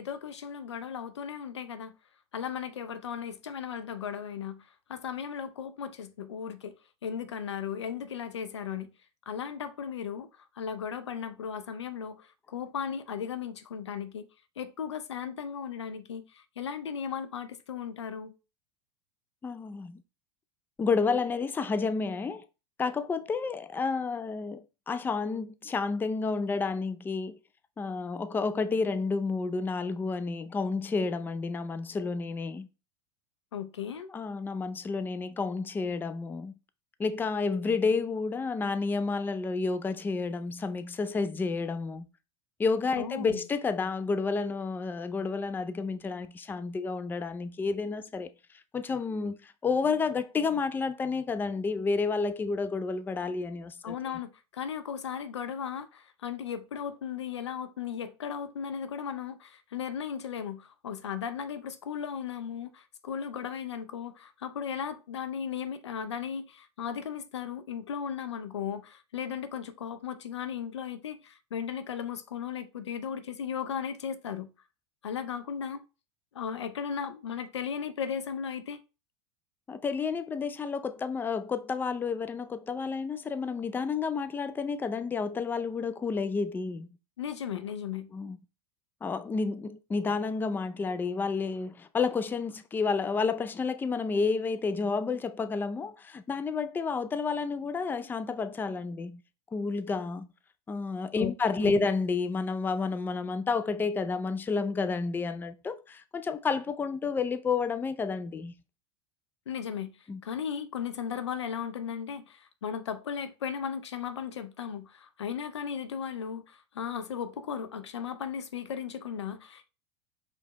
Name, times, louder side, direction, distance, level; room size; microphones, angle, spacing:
voice 1, 0.0-1.9 2.3-6.7 7.0-8.9 9.3-10.3 10.5-14.3 14.6-18.3 33.5-34.1 42.9-43.4 53.8-74.5 75.0-75.9 76.3-78.8 87.2-88.1 101.2-101.8 109.5-119.7, left 7 dB, 90° left, 0.5 m, -36 dB
voice 2, 19.4-20.0 20.8-22.4 22.8-27.4 27.8-32.7 34.1-36.5 37.0-42.1 42.6-48.3 48.7-54.0 79.7-86.9 88.1-88.4 89.0-99.2 99.5-100.3 100.7-108.5 110.1-110.2, left 4 dB, 15° left, 0.4 m, -30 dB
4.7 x 3.4 x 2.9 m
hypercardioid pair, 90°, 14 cm